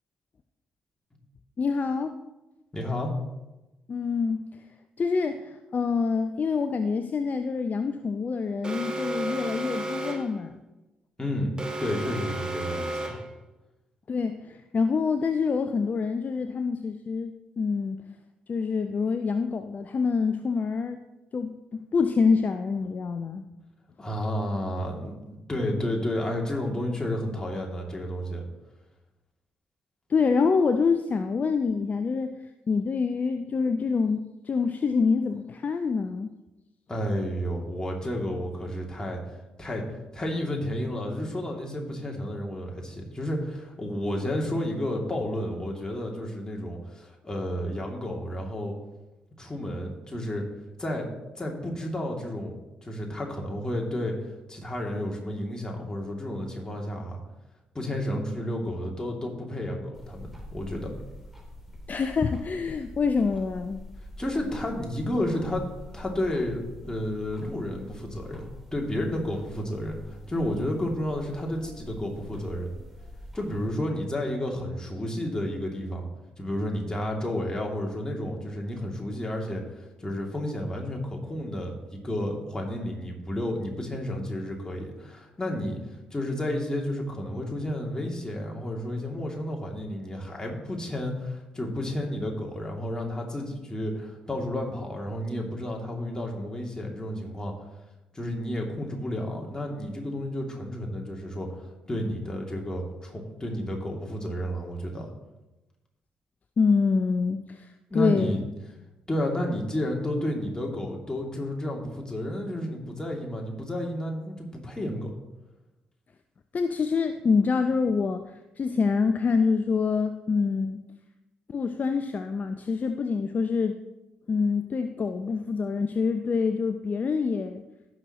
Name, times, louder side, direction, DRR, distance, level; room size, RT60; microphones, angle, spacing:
voice 1, 1.6-2.2 3.9-4.4 5.0-10.6 14.1-18.0 18.5-21.0 21.3-23.5 30.1-32.4 32.7-36.3 61.9-63.8 106.6-108.3 116.5-120.8 121.5-123.8 124.3-127.6, left 5 dB, 45° left, 9 dB, 0.5 m, -26 dB
voice 2, 2.7-3.1 11.2-11.5 11.8-13.2 24.0-28.4 36.9-39.2 39.6-39.8 40.1-48.7 49.4-50.4 50.8-51.1 51.3-52.6 52.8-54.1 54.5-57.2 57.7-60.9 64.2-65.6 65.9-68.5 68.7-72.7 73.3-76.1 76.4-97.5 98.1-101.6 101.9-105.1 107.9-108.4 109.1-115.1, left 1 dB, 20° left, 0 dB, 2.6 m, -31 dB
Alarm, 8.6-10.4 11.6-13.4, right 1 dB, 20° right, 1.6 m, -32 dB
sound 1, 59.9-73.7, equal, 5° right, 2.7 m, -45 dB
16.0 x 6.3 x 3.0 m, 1.0 s
hypercardioid pair, 45°, 4 cm